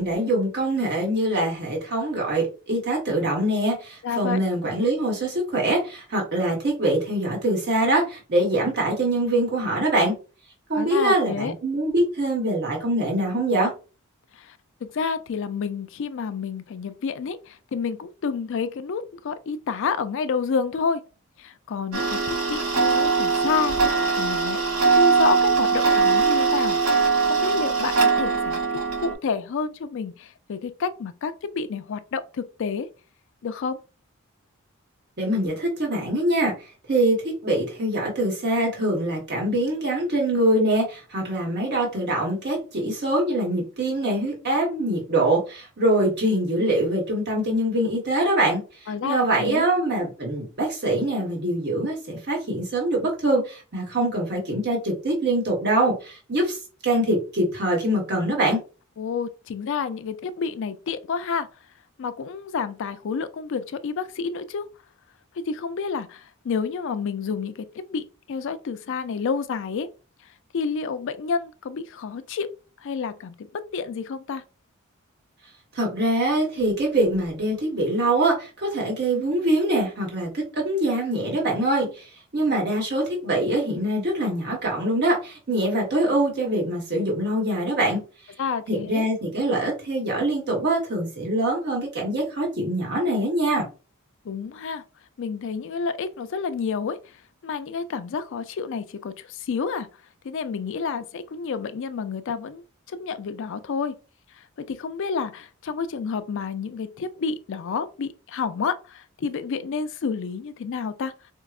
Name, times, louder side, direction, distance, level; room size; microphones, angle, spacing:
voice 1, 0.0-10.1 10.7-13.7 35.2-36.5 36.9-56.6 56.8-58.6 75.7-88.0 88.7-93.6, right 1 dB, 50° right, 1.0 m, -24 dB
voice 2, 4.0-4.4 10.7-11.5 14.3-21.0 21.4-24.6 24.9-26.8 27.3-28.6 29.0-32.9 33.4-33.8 48.9-49.7 59.0-61.5 62.0-64.7 65.4-69.9 70.5-72.5 72.8-74.4 88.4-89.1 94.2-94.8 95.2-97.0 97.4-99.9 100.2-104.0 104.4-111.1, left 5 dB, 60° left, 0.4 m, -29 dB
Tick-tock, 21.9-29.1, right 4 dB, 75° right, 1.0 m, -21 dB
4.5 x 2.0 x 2.4 m
head